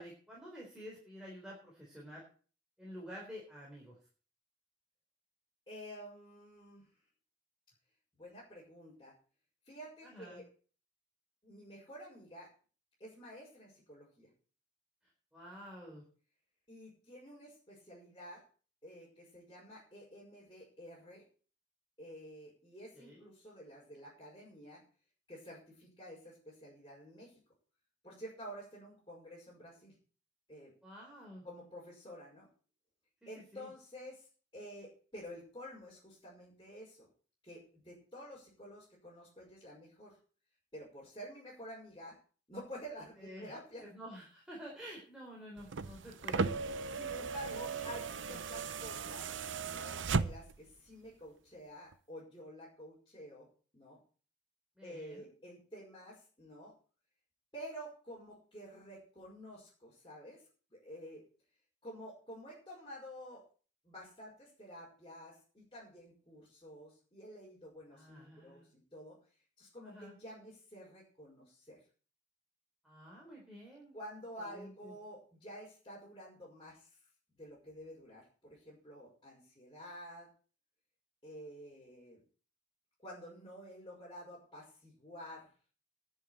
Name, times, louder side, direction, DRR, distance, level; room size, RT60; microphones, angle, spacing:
voice 1, 0.0-2.2 2.8-4.0 10.0-10.4 15.3-16.0 22.9-23.3 30.8-31.4 33.2-33.7 43.2-43.5 43.8-46.6 47.2-48.0 54.8-55.3 67.9-68.7 69.8-70.2 72.8-73.9 74.4-74.9, equal, 5° right, -4 dB, 3.9 m, -50 dB
voice 2, 5.7-6.9 8.2-9.1 9.7-10.4 11.4-12.5 13.0-14.3 16.7-18.4 18.8-21.2 22.0-24.8 25.3-27.4 28.0-30.0 30.5-30.7 31.4-32.5 33.3-34.3 34.5-37.1 37.4-40.2 40.7-42.2 42.5-43.8 47.0-49.3 49.6-53.5 53.7-54.0 54.8-56.7 57.5-60.4 60.7-61.2 61.8-63.5 63.8-69.2 69.6-71.8 73.9-77.0 77.4-80.3 81.2-82.2 83.0-85.5, equal, 25° left, -7 dB, 5.4 m, -50 dB
sound 1, 45.6-50.7 51.9-52.0, right 4 dB, 85° right, 0.7 m, -37 dB
11.0 x 7.3 x 8.8 m, 0.40 s
head